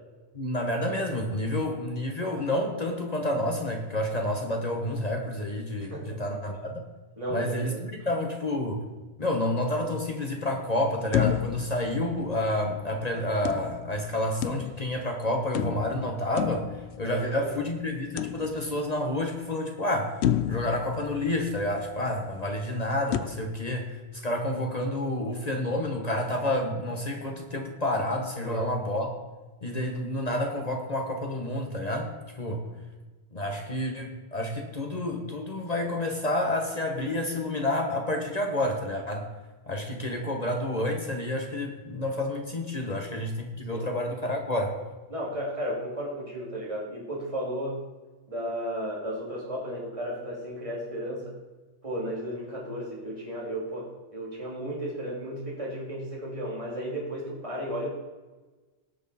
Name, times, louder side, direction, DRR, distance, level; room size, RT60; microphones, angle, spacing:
voice 1, 0.3-6.8 7.3-8.8 9.2-20.2 20.5-29.1 29.6-32.1 32.4-32.8 33.3-39.3 39.7-44.8, left 1 dB, 40° left, 3 dB, 1.3 m, -29 dB
voice 2, 5.9-6.2 7.2-7.8 17.0-17.5 28.4-28.7 43.7-43.9 45.1-47.8 48.3-51.3 51.8-57.9, equal, 30° right, -4 dB, 2.8 m, -34 dB
sound 1, 11.1-12.7 13.4-15.1 15.5-17.5 18.2-19.0 19.5-19.6 20.2-21.9 23.1-23.2, left 11 dB, 80° left, 0.8 m, -31 dB
18.5 x 6.4 x 4.2 m, 1.2 s
omnidirectional pair, 1.1 m